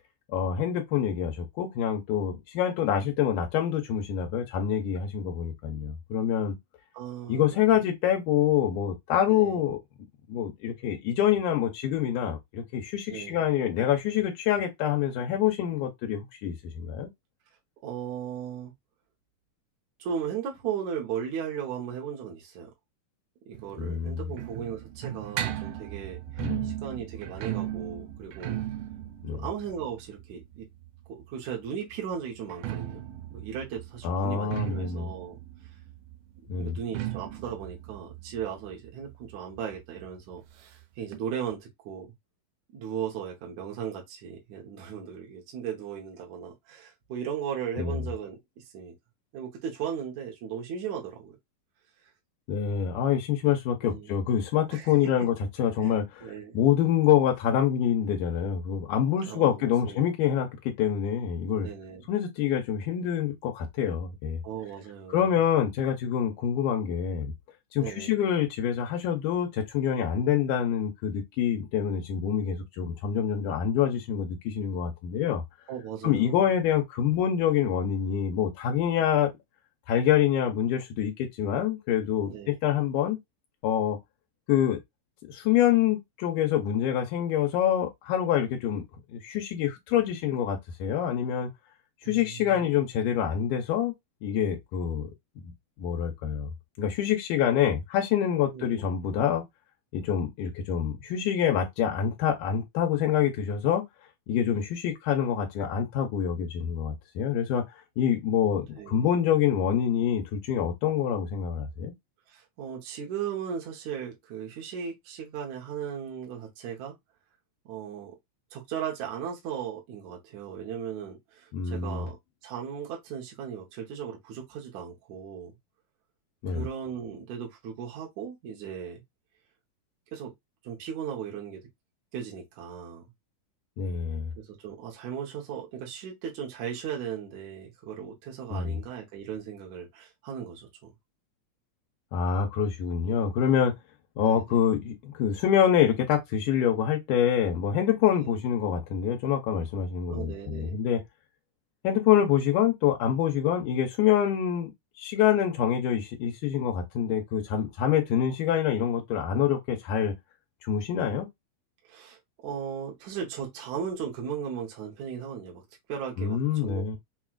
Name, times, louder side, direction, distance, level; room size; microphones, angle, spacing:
voice 1, 0.3-6.6 7.3-9.8 10.3-17.1 23.8-24.3 26.4-26.7 29.2-29.5 34.0-35.1 36.5-36.8 47.8-48.0 52.5-61.7 62.1-64.4 65.1-67.3 67.7-75.4 76.0-79.3 79.9-83.2 83.6-84.0 84.5-84.8 85.3-88.8 89.1-91.5 92.0-93.9 94.2-95.1 95.4-95.5 95.8-96.5 96.8-99.4 99.9-103.9 104.3-107.6 108.0-111.9 121.5-122.1 126.4-126.7 133.8-134.3 138.5-138.8 142.1-143.7 144.2-151.0 151.8-154.7 155.0-160.2 160.6-161.3 166.2-167.0, left 9 dB, 85° left, 2.2 m, -26 dB
voice 2, 6.9-7.8 9.3-9.6 13.1-13.4 17.8-18.7 20.0-22.7 23.5-28.6 29.3-30.7 31.1-33.0 33.3-35.4 36.5-42.1 42.7-48.4 48.7-48.9 49.3-51.4 53.8-54.1 54.7-55.3 55.8-56.0 56.2-56.6 59.3-60.0 61.6-62.1 64.4-65.3 67.8-68.3 75.7-76.4 82.2-82.6 92.0-92.6 98.5-98.8 108.8-109.1 112.3-117.0 117.7-118.2 118.5-122.2 122.4-125.5 126.5-129.0 130.1-130.3 130.6-131.7 132.1-133.0 134.4-140.9 144.3-144.6 148.1-148.4 150.1-150.8 161.9-165.6 165.9-167.0, right 8 dB, 70° right, 2.2 m, -37 dB
sound 1, 23.5-31.2 32.4-39.7 40.0-40.1 40.4-40.5 41.1-41.2, right 13 dB, 90° right, 2.2 m, -37 dB
5.9 x 2.3 x 2.4 m
omnidirectional pair, 3.7 m